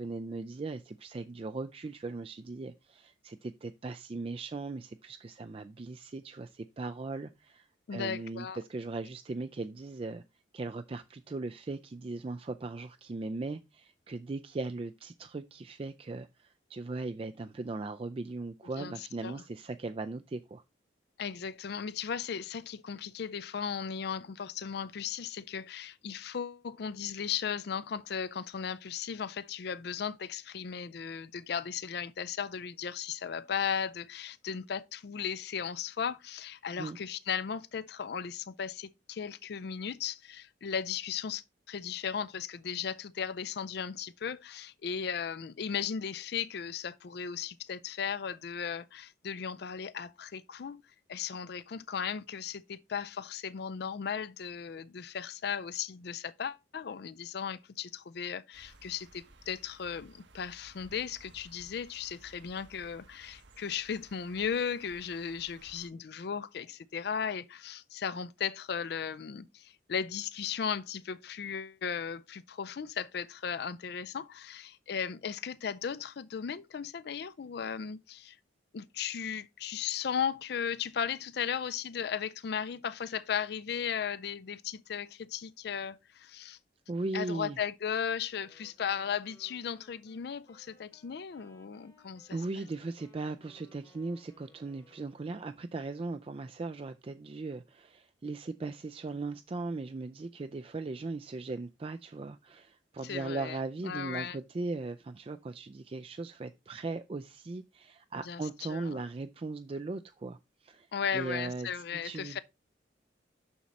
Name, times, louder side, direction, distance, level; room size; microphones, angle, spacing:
voice 1, 0.0-10.2 10.5-20.6 36.8-37.0 86.9-87.6 92.3-110.9 111.1-112.4, right 3 dB, 30° right, 0.3 m, -38 dB
voice 2, 7.9-8.6 18.8-19.4 21.2-50.8 51.1-78.4 78.7-86.6 87.1-92.6 103.0-103.6 103.8-104.4 108.2-108.4 108.7-109.0 110.9-112.4, left 7 dB, 60° left, 0.4 m, -36 dB
sound 1, 58.5-65.9, right 2 dB, 70° right, 1.2 m, -58 dB
Wind instrument woodwind instrument, 88.3-95.5, left 2 dB, 15° left, 1.0 m, -63 dB
7.1 x 6.3 x 4.1 m
head